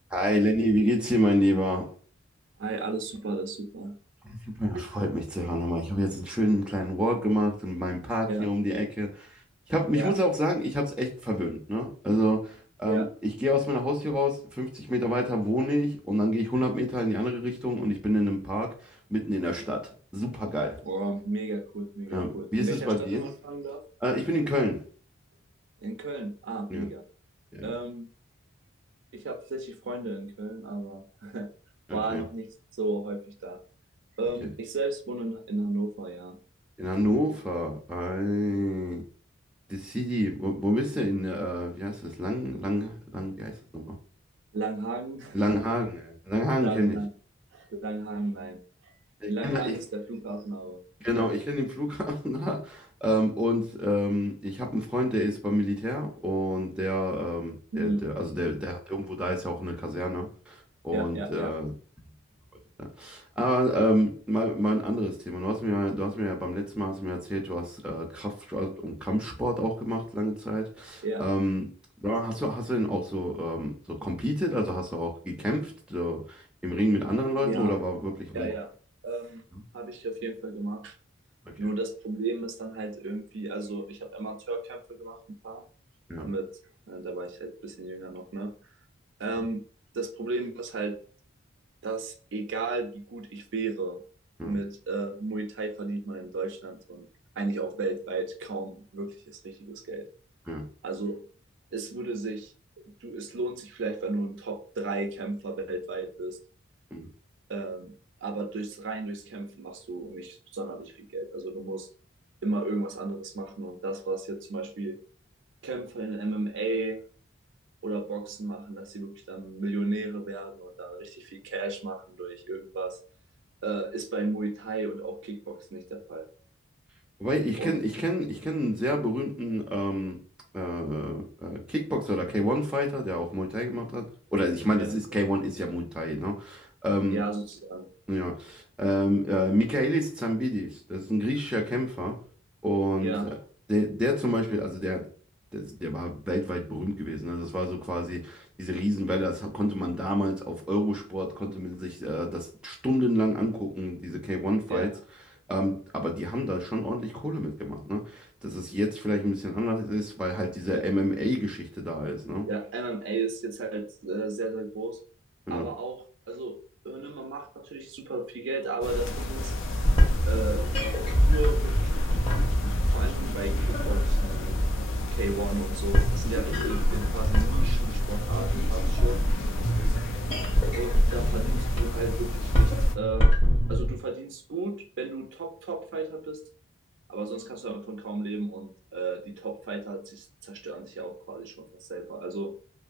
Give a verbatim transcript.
Hi Lenny, wie geht's dir, mein Lieber? Hi, alles super, alles super. Super, das freut mich zu hören. Hör mal, ich habe jetzt einen schönen kleinen Walk gemacht in meinem Park hier Ja, um die Ecke. Ich hab, ich muss ja, auch sagen, ich habe es echt verwöhnt. Ne? Also ähm, ja, ich gehe aus meiner Haustür raus, fünfzig Meter weiter wohne ich und dann gehe ich hundert Meter in die andere Richtung und ich bin in einem Park mitten in der Stadt. Super geil. oh, mega cool, mega Ja. cool. Wie In ist es welcher bei Stadt, wenn dir? man fragen darf? Äh, ich bin in Köln. In Köln. Ah, Ja. mega. Ja. Ähm, ich habe tatsächlich Freunde in Köln, aber war Okay. noch nicht so häufig da. Ähm, Okay. ich selbst wohne in, in Hannover, ja. In Hannover. Ei. The City. Wo, wo bist du in, äh, wie heißt das? Lang, Lang, Lang, wie heißt das nochmal? Langhagen? Langhagen. Langhagen kenne ich. Lang, Langhagen, nein. In Ja, Langhagen ich, ist der Flughafen, aber genau, ich kenne den Flughafen da. Ähm, und ähm, ich habe einen Freund, der ist beim Militär und der, ähm, der, mhm. der also der, der hat irgendwo, da ist ja auch eine Kaserne. Ja, Und ja, ja. äh, ja. Aber ähm, mal, mal ein anderes Thema. Du hast mir, ja- du hast mir ja beim letzten Mal hast du mir erzählt, du hast äh, Kraftsport und Kampfsport auch gemacht, lange Zeit. Ja. Ähm, ja, hast du, hast du denn auch so, ähm, so competed, also hast du auch gekämpft, so im Ring mit anderen Leuten oder Ja, war wirklich ja, nur. ja. Ähm, habe ich auf jeden Fall gemacht. Okay. Nur das Problem ist dann halt irgendwie, also ich habe Amateurkämpfe gemacht, ein paar. Ja. Mit, äh, da war ich halt ein bisschen jünger noch, ne? Ähm, das Problem ist halt, dass egal wie gut ich wäre, Ja. mit äh, Muay Thai verdient man in Deutschland und eigentlich auch weltweit kaum wirkliches richtiges Geld. Ja. Also es würde sich, du, es lohnt sich vielleicht, wenn du ein Top drei Kämpfer weltweit bist. Hm. Ähm, aber durchs rein durchs Kämpfen machst du nicht sonderlich viel Geld. Also du musst immer irgendwas anderes machen und das, was jetzt zum Beispiel Kämpfer in M M A oder Boxen machen, dass sie wirklich dann Millionäre werden und dann richtig viel Cash machen durch irgendwas, äh, ist bei Muay Thai und auch Kickboxen nicht der Fall. Wobei, ich kenne Und ich kenn, ich kenn einen sehr berühmten ähm, äh, äh, Kickboxer oder K eins Fighter, der auch Muay Thai gemacht hat. Oder ich meine, das ja, ist K eins ist ja Muay Thai, ne? ja, Ähm, sozusagen. ja. Ähm, äh, Michaelis Zambidis, das ist ein griechischer Kämpfer. Und äh, Ja, der, der zum Beispiel, also der, der, der war weltweit berühmt gewesen. Also das war so quasi diese Riesenwelle, das konnte man damals auf Eurosport, konnte man sich äh, das stundenlang angucken, diese K eins ja, Fights. Ähm, aber die haben da schon ordentlich Kohle mitgemacht, ne? Dass es jetzt vielleicht ein bisschen anders ist, weil halt diese M M A-Geschichte da ist, ne? ja, M M A ist jetzt halt äh, sehr, sehr groß. Ja, Aber auch, also, äh, ne, man macht natürlich super viel Geld, aber das Ding ist, äh, nur vor allem bei Kickboxen, K eins und so, das sind ja wirklich quasi Nischensportarten fast schon. Und da verdienst du halt wirklich nichts. Äh, also du verdienst gut, wenn du Top-Top-Fighter bist, aber sonst kannst du davon kaum leben und äh, die Top-Fighter zi- zerstören sich ja auch quasi schon fast selber. Also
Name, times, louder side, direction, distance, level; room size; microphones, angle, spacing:
voice 1, 0.1-1.9 4.2-9.4 9.7-20.8 22.1-23.3 24.0-24.8 26.7-26.9 27.5-27.7 31.9-32.2 34.4-34.5 36.8-39.0 39.7-44.0 45.3-47.0 49.2-49.8 51.0-61.7 62.8-71.7 72.0-78.5 79.5-79.6 81.5-81.7 86.1-86.3 94.4-94.6 100.5-100.6 106.9-107.1 127.2-130.2 130.5-137.2 138.1-142.2 142.6-143.1 143.7-145.1 145.5-154.9 155.5-162.5 165.5-165.7 176.5-176.7 179.6-180.0, equal, 5° right, 0.4 m, -28 dB
voice 2, 2.6-4.0 8.3-8.5 9.9-10.1 12.9-13.1 20.8-23.8 25.8-27.0 27.6-28.1 29.1-31.5 31.9-32.5 32.8-33.6 34.2-36.4 44.5-45.4 46.6-47.1 47.5-48.6 49.3-50.8 51.1-51.3 57.7-58.1 60.9-61.5 71.0-71.2 77.4-77.7 78.3-78.7 79.0-79.4 79.7-80.9 81.6-85.2 85.4-85.6 86.2-86.5 86.9-88.5 89.2-89.6 89.9-91.0 91.8-94.0 94.4-97.1 97.4-100.1 100.8-101.2 101.7-102.5 103.0-106.4 107.5-107.9 108.2-111.9 112.4-115.0 115.6-117.0 117.8-123.0 123.6-126.3 127.6-127.8 134.8-134.9 137.1-137.9 143.0-143.4 154.7-154.9 160.7-160.8 162.4-165.0 165.5-166.6 166.8-169.5 170.2-170.7 171.2-172.2 172.6-174.7 175.1-179.2 180.8-183.3 183.7-186.4 187.1-192.5, right 3 dB, 65° right, 0.4 m, -33 dB
sound 1, 168.8-182.9, left 1 dB, 70° left, 0.4 m, -31 dB
sound 2, 169.6-184.0, equal, 30° left, 0.8 m, -25 dB
2.8 x 2.6 x 2.4 m
head